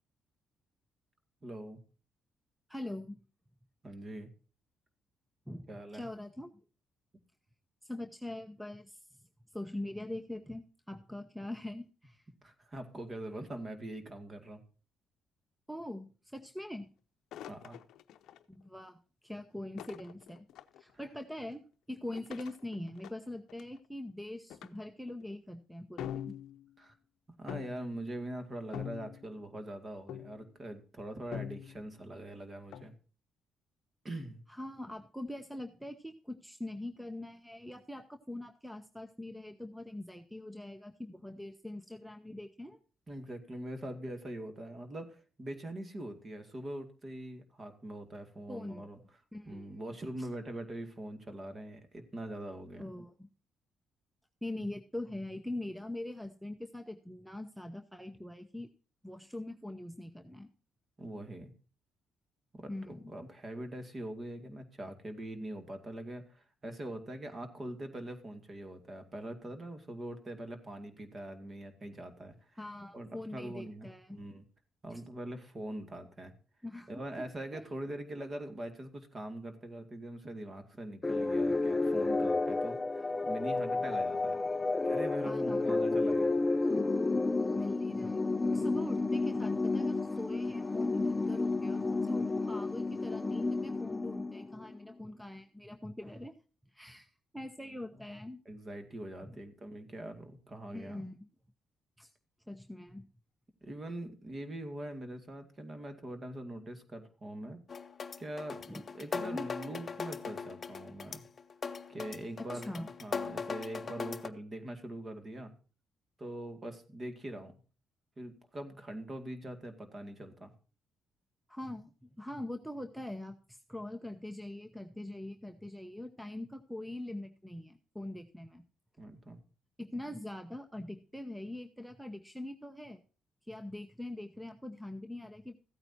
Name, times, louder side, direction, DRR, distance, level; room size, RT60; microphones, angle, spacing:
voice 1, 1.4-1.8 3.8-4.3 5.7-6.1 12.4-14.6 17.5-17.8 26.8-26.9 27.4-32.9 34.0-34.4 43.1-49.0 49.5-52.8 61.0-61.5 62.5-72.6 72.9-74.4 74.8-76.3 76.9-84.4 84.8-86.3 88.5-88.7 97.7-98.0 98.5-101.1 103.6-107.6 108.2-108.6 108.9-111.2 111.9-115.5 116.2-117.5 118.2-120.5 129.0-129.4, right 1 dB, 30° right, 7 dB, 2.2 m, -43 dB
voice 2, 2.7-3.2 5.5-6.6 7.8-9.2 9.5-12.2 15.7-16.9 18.5-20.4 20.8-26.4 34.5-42.8 48.5-49.7 50.2-50.3 52.8-53.3 54.4-58.7 59.0-60.5 62.7-63.1 72.6-74.2 74.9-75.0 76.6-76.9 77.5-77.6 85.2-86.0 87.5-88.2 88.5-96.3 96.7-98.4 99.2-99.4 100.7-101.2 102.0-102.1 102.5-103.1 108.7-108.8 109.2-109.5 112.4-113.3 121.5-128.6 129.8-133.0 133.4-135.5, left 1 dB, ahead, 9 dB, 0.8 m, -43 dB
sound 1, 17.3-18.4 19.8-20.8 22.1-23.8 24.5-24.7 25.1-25.3 26.0-26.7 27.5-28.0 28.7-29.4 30.1-30.5 31.3-31.9 32.7-32.9, left 10 dB, 80° left, 0.7 m, -44 dB
sound 2, 81.0-94.8, left 3 dB, 20° left, 0.4 m, -31 dB
Loop - Night Run, 107.7-114.3, left 5 dB, 40° left, 0.8 m, -40 dB
15.5 x 8.9 x 2.8 m, 0.37 s
cardioid pair, 90°, 0 cm